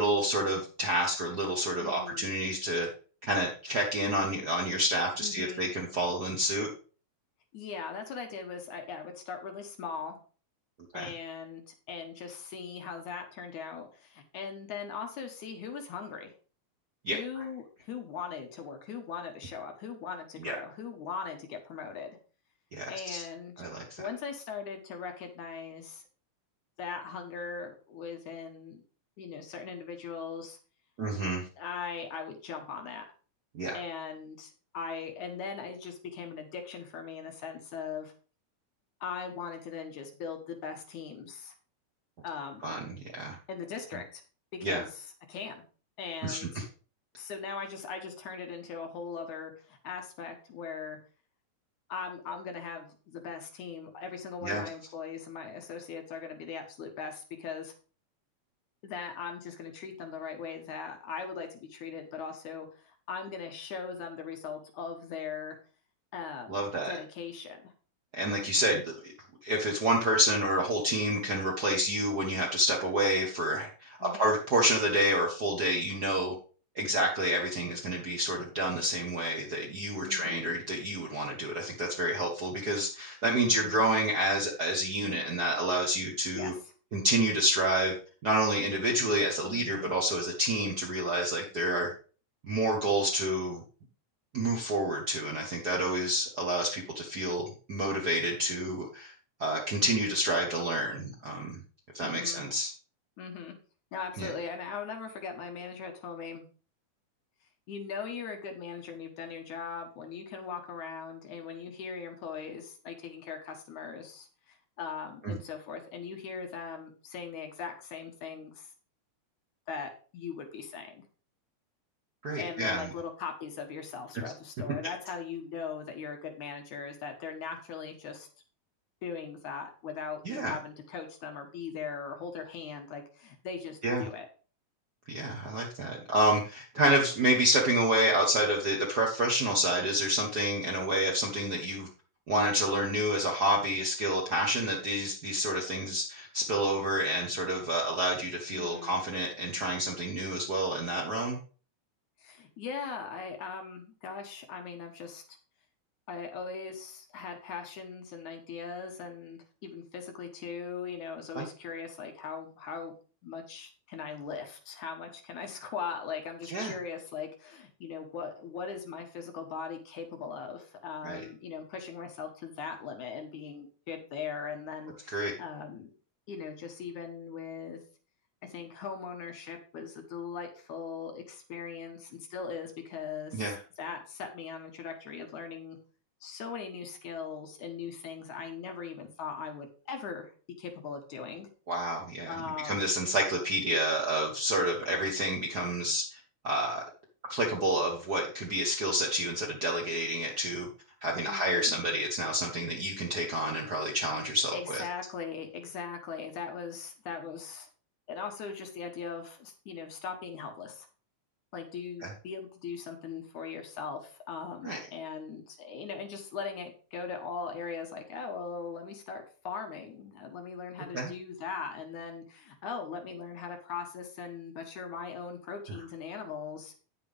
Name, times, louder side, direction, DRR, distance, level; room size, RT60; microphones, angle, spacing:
voice 1, 0.0-2.9 3.2-6.7 10.9-11.0 17.0-17.2 20.4-20.5 22.7-23.2 23.6-24.0 31.0-31.4 33.5-33.8 42.6-43.4 44.6-44.8 46.2-46.5 54.4-54.6 66.5-67.0 68.1-69.1 69.4-76.3 76.7-86.5 86.9-87.9 88.2-91.9 92.5-93.6 94.3-99.1 99.4-101.6 101.9-102.7 104.2-104.3 115.2-115.3 122.2-122.9 130.2-130.5 133.8-134.0 135.1-141.9 142.3-151.4 161.3-161.5 166.5-166.7 171.0-171.2 175.1-175.3 183.3-183.5 191.7-192.3 192.6-196.8 197.3-200.7 201.0-204.8 212.0-212.1 214.6-214.8 220.9-221.1, equal, 65° right, 0 dB, 0.9 m, -29 dB
voice 2, 1.8-2.3 5.2-5.7 7.5-10.2 10.9-16.3 17.1-22.2 22.9-26.0 26.8-28.8 29.2-30.6 31.6-33.0 33.7-38.1 39.0-41.5 42.2-42.6 43.5-44.2 44.5-45.6 46.0-46.6 47.2-51.0 51.9-57.7 58.8-65.6 66.1-67.7 74.0-74.3 80.0-80.5 83.4-83.8 86.3-86.7 89.5-89.9 102.0-102.4 103.2-103.6 103.9-106.4 107.7-118.7 119.7-121.0 122.3-128.3 129.0-134.3 148.5-148.9 152.2-155.4 156.1-162.9 163.2-175.9 176.3-177.8 178.4-185.8 186.2-190.3 190.6-191.5 192.3-192.9 201.3-201.8 204.5-207.7 208.1-210.9 211.5-226.8, left 6 dB, 75° left, 5 dB, 2.5 m, -40 dB
9.3 x 7.7 x 3.4 m, 0.38 s
omnidirectional pair, 3.6 m